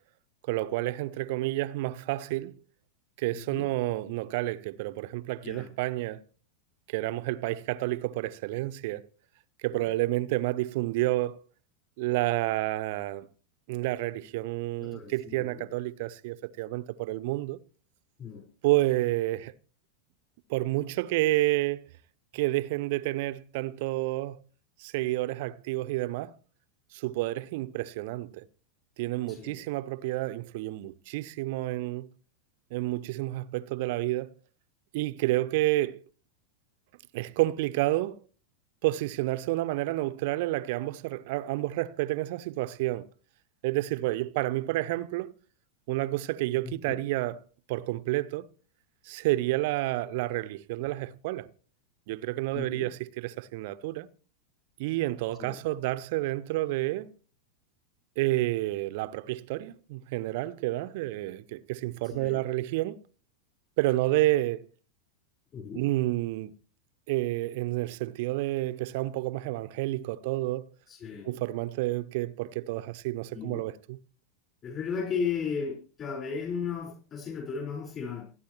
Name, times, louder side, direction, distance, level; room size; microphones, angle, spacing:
voice 1, 0.5-2.5 3.2-6.2 6.9-9.1 9.6-11.4 12.0-13.3 13.7-17.6 18.6-19.5 20.5-21.9 22.3-24.4 24.8-26.3 26.9-28.5 29.0-32.1 32.7-34.3 34.9-36.0 37.1-38.2 38.8-43.1 43.6-45.3 45.9-47.4 47.7-48.5 49.0-51.5 52.1-54.1 54.8-57.1 58.2-63.0 63.8-64.7 65.7-66.5 67.1-70.6 71.2-74.0, right 17 dB, 50° right, 0.7 m, -30 dB
voice 2, 3.3-3.7 5.4-5.7 9.7-9.9 14.8-15.6 18.2-18.4 29.3-29.6 46.6-47.0 52.5-52.9 55.4-55.6 62.0-62.4 65.5-65.8 70.9-71.4 73.3-73.6 74.6-78.2, left 6 dB, 30° left, 4.7 m, -35 dB
28.5 x 10.0 x 3.0 m
figure-of-eight pair, 90°, 0 cm